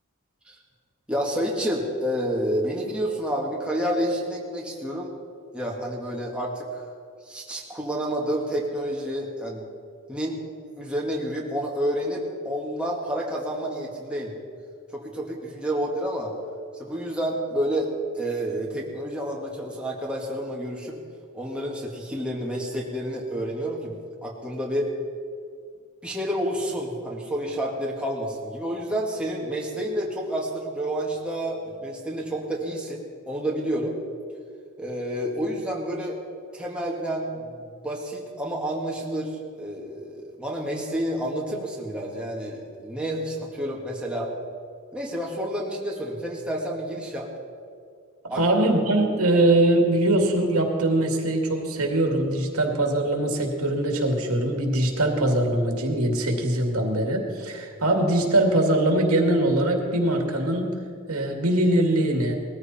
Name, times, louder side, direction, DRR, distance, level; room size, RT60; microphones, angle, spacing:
voice 1, 1.1-5.1 5.5-6.9 7.2-9.6 10.1-10.4 10.8-14.3 14.9-16.3 16.8-21.0 21.3-24.9 26.0-33.9 34.8-36.2 36.5-44.3 44.9-47.3 48.3-48.4, equal, 5° right, -3 dB, 2.0 m, -29 dB
voice 2, 48.3-60.7 61.1-62.4, right 1 dB, 85° right, 2 dB, 2.4 m, -22 dB
20.0 x 14.0 x 4.4 m, 2.2 s
head